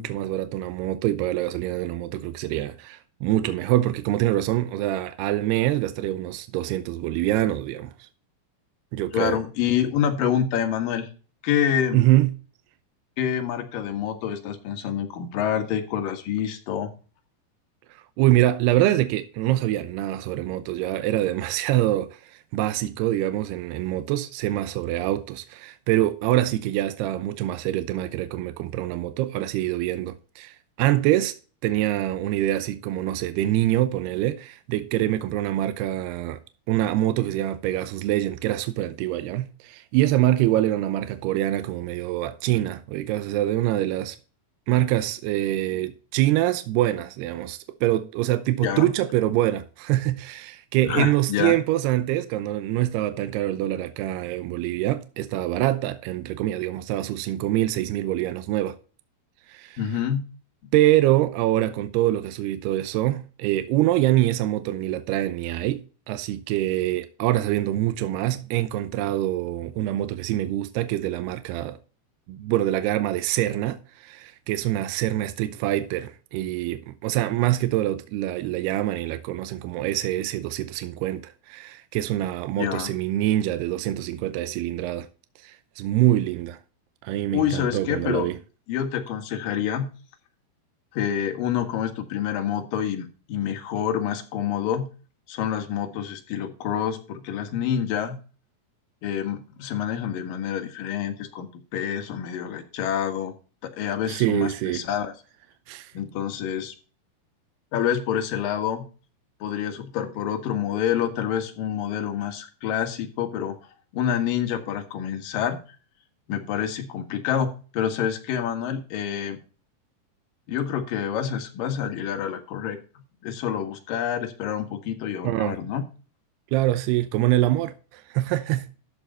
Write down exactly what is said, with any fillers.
mucho más barato una moto y pagar la gasolina de una moto creo que sería mucho mejor, porque como tienes razón, o sea, al mes gastaría unos doscientos bolivianos, digamos, yo creo. Claro. Y una pregunta, Emanuel. ¿Qué, Ujú. qué marca de moto estás pensando en comprarte? ¿Cuál has visto? Uy, mira, la verdad es de que no sabía nada sobre motos, ya era demasiado básico, digamos, en, en motos, sé más sobre autos, pero ahora sí que ya está mucho más serio el tema de querer com- comprar una moto, ahora sí he ido viendo. Antes tenía una idea así como, no sé, de niño, ponele, de quererme comprar una marca, una moto que se llama Pegasus Legend, que era súper antigua ya. Y esa marca igual era una marca coreana como medio a china, ubicados, o sea, de una de las marcas eh, chinas buenas, digamos, pero, o sea, tipo Ya, trucha, pero buena. Que en los ya, tiempos antes, cuando no estaba tan caro el dólar acá en Bolivia, estaba barata, entre comillas, digamos, estaba a sus cinco mil, seis mil bolivianos nueva. ujú, Pero ahora con todo lo que subí y todo eso, eh, uno, ya ni esa moto ni la trae ni hay. Así que ahora sabiendo mucho más, he encontrado una moto que sí me gusta, que es de la marca, bueno, de la gama de Serna, que es una Serna Street Fighter. Y, o sea, más que todo la, la- la llaman y la conocen como S S doscientos cincuenta, que es una moto ya. semi ninja de doscientos cincuenta de cilindrada. Es muy linda. A mí me Uy, ¿sabes encantó qué? cuando la vi. Pero yo te aconsejaría que uno, como es tu primera moto y, y mejor, más cómodo, son las motos estilo cross, porque las ninja eh, se manejan de manera diferente, es con tu peso, medio agachado, ta- eh, a veces son Sí, más sí. pesadas. Entonces, tal vez por ese lado podrías optar por otro modelo, tal vez un modelo más clásico, pero una ninja para comenzar me parece complicado. Pero ¿sabes qué, Manuel? Eh, yo creo que vas a, vas a llegar a la correcta. Es solo buscar, esperar un poquito y ahorrar, Ah, ¿no? claro, sí, como en el amor.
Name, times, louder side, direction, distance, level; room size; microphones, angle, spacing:
voice 1, 0.0-8.1 8.9-9.4 11.9-12.3 17.9-31.3 31.6-36.4 36.7-44.2 44.7-58.8 59.5-59.8 60.7-71.8 72.3-85.1 85.4-86.6 87.0-88.4 104.1-104.8 105.7-105.9 125.2-125.6 126.5-128.7, right 14 dB, 85° right, 2.8 m, -25 dB
voice 2, 9.1-11.1 11.4-12.0 13.2-16.9 48.6-48.9 50.9-51.6 59.8-60.2 82.6-82.9 87.3-88.3 88.7-89.9 90.9-94.9 95.3-98.2 99.0-103.3 103.6-105.1 105.9-106.7 107.7-108.8 109.4-113.5 113.9-115.6 116.3-119.4 120.5-122.8 123.2-125.8, left 9 dB, 65° left, 3.2 m, -27 dB
13.0 x 6.5 x 4.1 m
omnidirectional pair, 4.6 m